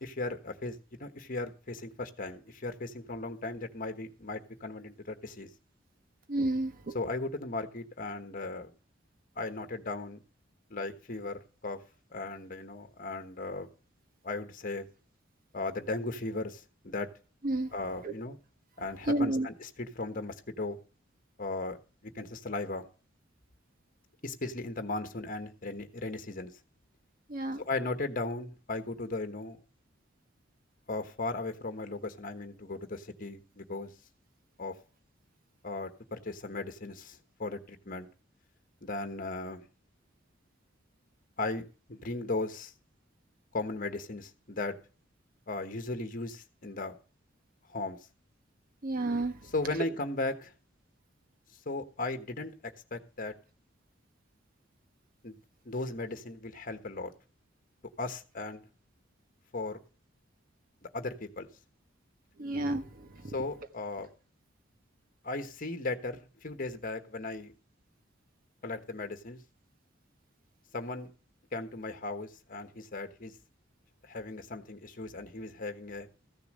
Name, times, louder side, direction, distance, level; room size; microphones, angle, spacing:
voice 1, 0.0-5.5 6.9-8.7 9.4-10.2 10.7-11.8 12.1-13.7 14.2-14.8 15.5-17.1 17.7-18.4 18.8-20.8 21.4-21.8 22.0-22.9 24.2-26.5 27.6-29.6 30.9-33.9 34.6-34.7 35.6-38.1 38.8-39.6 41.4-41.6 41.9-42.7 43.5-44.7 45.5-47.0 47.7-48.0 49.5-50.5 51.6-53.3 55.2-55.4 55.6-57.1 58.0-58.6 59.5-59.8 60.9-61.5 63.3-64.1 65.2-67.5 68.6-69.4 70.7-71.1 71.5-73.3 74.1-76.1, left 2 dB, 45° left, 1.3 m, -37 dB
voice 2, 6.3-7.0 17.4-17.7 18.0-18.1 19.1-19.5 27.3-27.6 48.8-49.3 62.4-63.3, right 1 dB, 50° right, 1.1 m, -31 dB
14.5 x 6.8 x 6.5 m
head